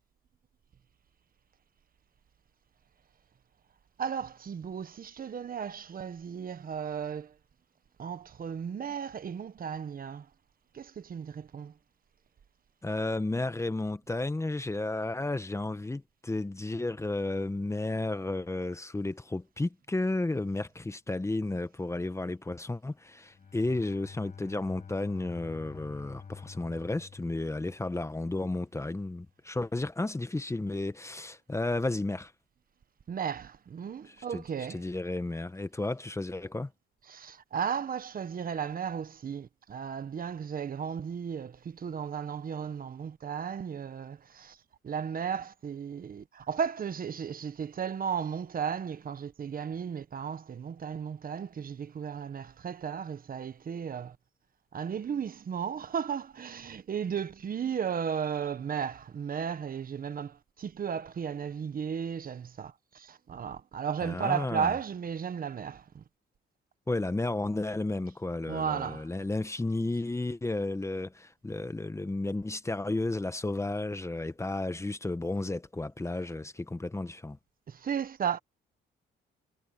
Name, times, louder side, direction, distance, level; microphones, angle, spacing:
voice 1, 4.0-7.3 8.0-10.3 10.7-11.7 33.1-34.8 37.1-44.6 44.8-54.2 54.7-66.0 68.5-69.1 77.7-78.4, right 7 dB, 45° right, 1.2 m, -35 dB
voice 2, 12.8-32.3 34.0-34.4 34.7-36.7 64.0-64.7 66.9-77.4, left 2 dB, 15° left, 1.3 m, -33 dB
Bowed string instrument, 23.3-28.2, left 6 dB, 40° left, 5.1 m, -49 dB
cardioid pair, 90°, 20 cm